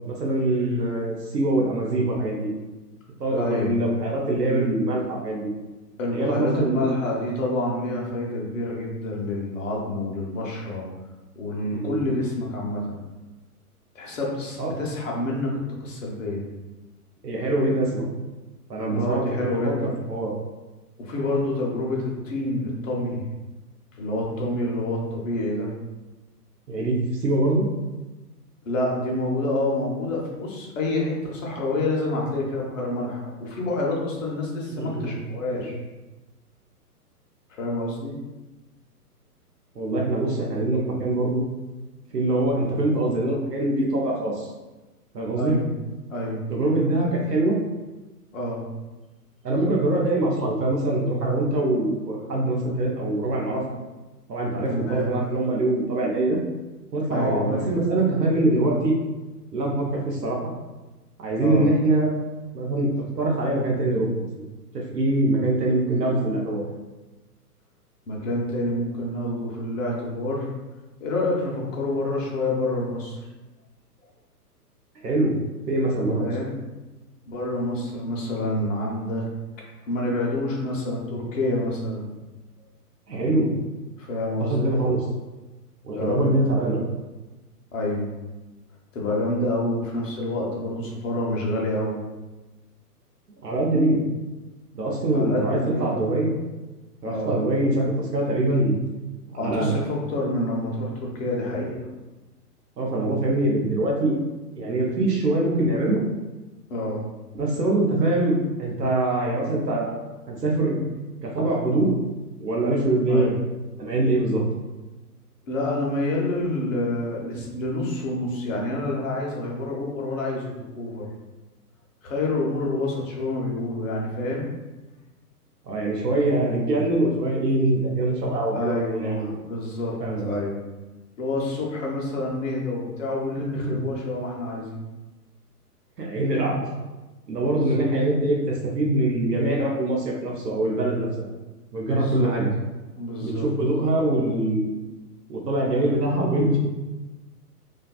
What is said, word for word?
مثلا سيوه والامازيغ والحاجات دي. طبعا ايوه. البحيرات اللي هي المالحه والحاجات دي. هي البحيرات مثلا المالحة دي طبعا ليها فايدة كبيرة جدا للعظم وللبشرة ولكل جسمك عامة. تحسها بتس- اه بتسحب منك الطاقة السلبية. هي حلوه جدا اسمها. فانا لما اه دي سمعت كده حلوة بفكر في جدا. حوار. وفي برضه تجربة الطين الطمي، اللي هو الطمي اللي هو الطبيعي ده. يعني دي في سيوه برضه. لا دي موجودة، اه موجودة في، بص أي حتة صحراوية لازم هتلاقي فيها بحيرة مالحة، وفي بحيرات أصلا الناس لسه ما اكتشفوهاش. فاهم قصدي؟ والله احنا بص احنا عندنا في مكان برضه، في اللي هو انت فهمت قصدي، عندنا في مكان ليه طابع خاص. فاهم قصدي؟ أيوه. أيوه. تجربه دهب كانت حلوه. اه. انا ممكن اكررها تاني مع اصحابي، فاهم؟ مثلا نروح انا وانت وحد مثلا تالت او ربع نعرفه. طبعا انت عارفهم طبعا، فانا تمام. عارف ان هم ليهم طابع العيله ده. ونطلع مع بعض. أيوه بس أيوه. المساله انت فاهم ان دلوقتي اللي انا بفكر فيه الصراحه، عايزين ان اه. احنا مثلا تقترح عليا مكان تاني نروح مثلا. شايف ايه مكان تاني ممكن ناخده في الاعتبار؟ مكان تاني ممكن ناخده في الاعتبار، ايه رأيك نفكروا بره شوية، بره مصر؟ حلو. في ايه مثلا بره مصر؟ فاهم. بره مصر مثلا عندك، ما نبعدوش، مثلا تركيا مثلا. حلو. فاهم تاخد قصدي. مننا خالص. والتجربه اه. جديده علينا. ايوه. تبقى جامدة أوي، وفي نفس الوقت برضه سفرها مش غالي أوي. على قد مين؟ ده اصلا على لو عايز قد تطلع مين. دبي، راح تطلع اه. دبي مش عارف التذكره تقريبا على. هتصرف أكتر من لما تروح تركيا، دي حقيقة. اه فالموضوع فاهمني دلوقتي، يعني رخيص شويه ممكن نعمله. اه. بس برضه انت فاهم انت، يعني مثلا انت هنسافر كتبع هدوء ولا نخرب الدنيا؟ أيوه. انت مايل لايه بالظبط؟ لا أنا ميال لل... لس- لنص ونص، يعني أنا لا عايز هايبر أوفر ولا عايز هدوء أوفر. خير الأمور الوسط، شو ما بيقولوا يعني، فاهم. اه يعني شويه نتجنن وشويه ايه نهدى كده نشرب قهوه كده وننام. ايوه فاهم بالظبط قصدي؟ ايوه. اللي هو الصبح مثلا نهدى وبتاع، وبالليل نخربوها شويه ما احنا عايزين. عين العقل. ده برضه من بالظبط. ناحيه ان انت ايه بتستفيد من جميع نواحي المصيف نفسه او البلد نفسها. بتجرب كل بالظبط. حاجه. بتشوف بالظبط. هدوءها وال... والطابع الجميل بتاعها وبنمشي.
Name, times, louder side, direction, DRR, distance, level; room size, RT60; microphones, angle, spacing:
voice 1, 0.1-2.5 3.2-5.5 6.1-6.8 11.7-12.0 14.6-14.7 17.2-18.1 18.7-19.3 19.6-19.7 20.1-20.3 26.7-27.7 34.7-35.1 35.5-35.7 39.7-41.4 42.1-44.5 45.1-45.5 46.5-47.6 49.4-53.6 54.3-56.4 56.9-58.9 59.5-60.4 61.2-62.1 62.5-62.9 63.1-64.4 64.7-66.7 75.0-75.4 75.7-76.3 83.1-83.5 84.4-85.1 85.8-86.8 93.4-94.0 94.7-96.3 97.0-98.8 99.3-99.7 102.8-104.2 104.6-106.0 107.3-109.9 110.3-110.8 111.2-111.9 112.4-113.3 113.8-114.4 125.6-129.3 130.0-130.4 133.5-133.8 136.0-136.7 137.3-141.3 141.7-142.5 143.2-144.7 145.3-146.6, right 2 dB, 85° right, -2 dB, 0.7 m, -23 dB
voice 2, 3.3-3.8 6.0-10.9 11.3-13.0 13.9-16.4 18.9-19.9 21.0-23.2 24.0-25.7 28.6-35.8 37.5-38.2 45.4-45.7 46.1-46.4 48.3-48.6 54.7-55.1 57.1-57.7 61.4-61.7 68.1-70.5 71.0-73.2 76.2-76.5 77.3-79.2 79.9-82.1 84.0-84.8 85.9-86.3 87.7-88.1 88.9-92.0 95.1-96.1 97.0-97.3 99.4-101.8 106.7-107.0 113.1-113.3 115.5-121.1 122.0-124.5 128.5-130.0 130.2-130.6 131.2-134.8 137.5-137.9 141.9-142.3 143.0-143.5, left 1 dB, 55° left, -2 dB, 0.8 m, -28 dB
2.5 x 2.3 x 2.3 m, 1.1 s
figure-of-eight pair, 120°, 47 cm